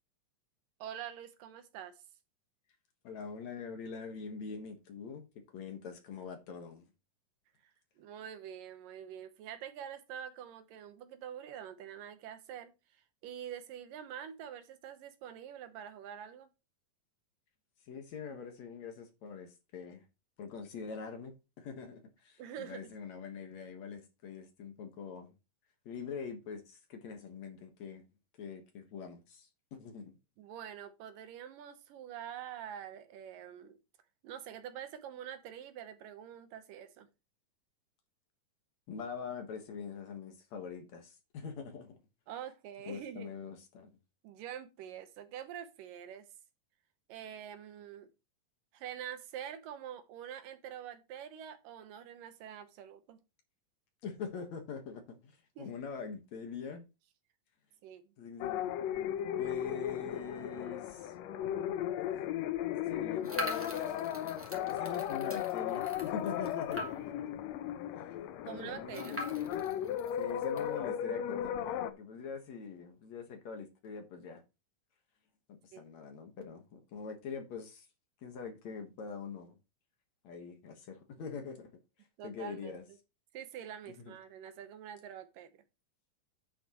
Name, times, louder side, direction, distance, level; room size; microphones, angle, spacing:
voice 1, 0.8-2.0 8.0-16.5 22.4-22.8 30.4-33.8 34.2-37.1 42.3-43.3 44.2-46.3 47.1-48.1 48.7-53.2 55.6-55.7 57.8-58.1 68.5-69.2 75.7-75.8 82.2-82.8 83.3-85.5, right 9 dB, 75° right, 2.6 m, -46 dB
voice 2, 3.0-6.9 17.9-20.0 20.4-25.3 25.9-28.0 28.4-30.2 38.9-42.0 42.8-44.0 54.0-56.9 58.2-58.7 59.4-61.2 62.7-63.8 64.7-67.3 67.9-69.5 70.2-74.4 75.5-77.9 78.2-79.6 80.2-81.7 82.2-82.8 84.0-84.1, left 5 dB, 60° left, 2.5 m, -44 dB
sound 1, 58.4-71.9, left 10 dB, 80° left, 1.5 m, -36 dB
sound 2, 63.2-67.3 67.7-67.8 68.0-68.1 68.9-70.7, left 1 dB, 5° right, 1.9 m, -42 dB
10.5 x 8.3 x 3.0 m
omnidirectional pair, 4.0 m